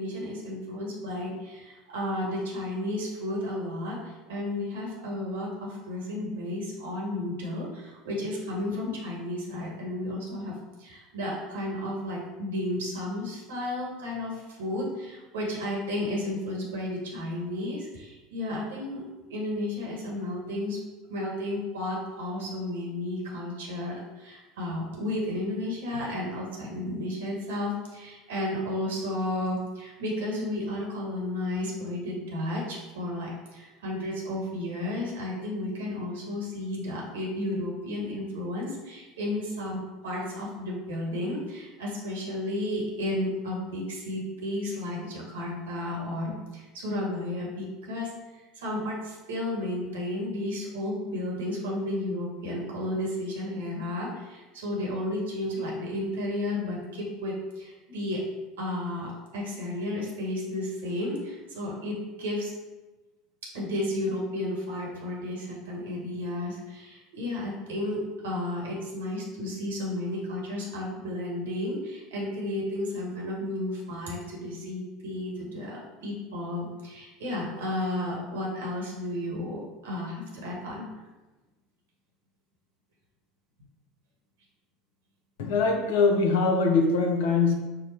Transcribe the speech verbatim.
is influenced by uh, the Chinese food a lot, and we have a lot of cuisine based on noodle, which is coming from Chinese, right? And we also have the kind of like dim sum style kind of food, which I think is influenced by the Chinese. Yeah, I think Indonesia is a melting s- melting pot of so many culture uh, within Indonesia and outside Indonesia itself, and also because we are colonized by the Dutch for like hundreds of years, I think we can also see the E- European influence in some parts of the building, especially in a big cities like Jakarta or Surabaya, because some parts still maintain these old buildings from the European colonization era. So they only change like the interior but keep with the uh, exterior stays the same. So it gives this European vibe for these certain areas. Yeah, I think uh, it's nice to see so many cultures are blending and creating some kind of new vibe to the city, to the people. Yeah, uh, what else do you uh, have to add on? Like uh, we have a different kinds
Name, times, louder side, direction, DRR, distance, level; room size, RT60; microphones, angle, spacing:
voice 1, 0.0-19.0 19.3-20.8 21.1-48.1 48.5-58.2 58.6-62.5 63.4-80.9, left 1 dB, 75° right, -3 dB, 1.1 m, -33 dB
voice 2, 85.4-87.5, left 4 dB, 65° left, 3 dB, 0.6 m, -22 dB
5.0 x 2.0 x 4.3 m, 1.1 s
figure-of-eight pair, 70°, 0 cm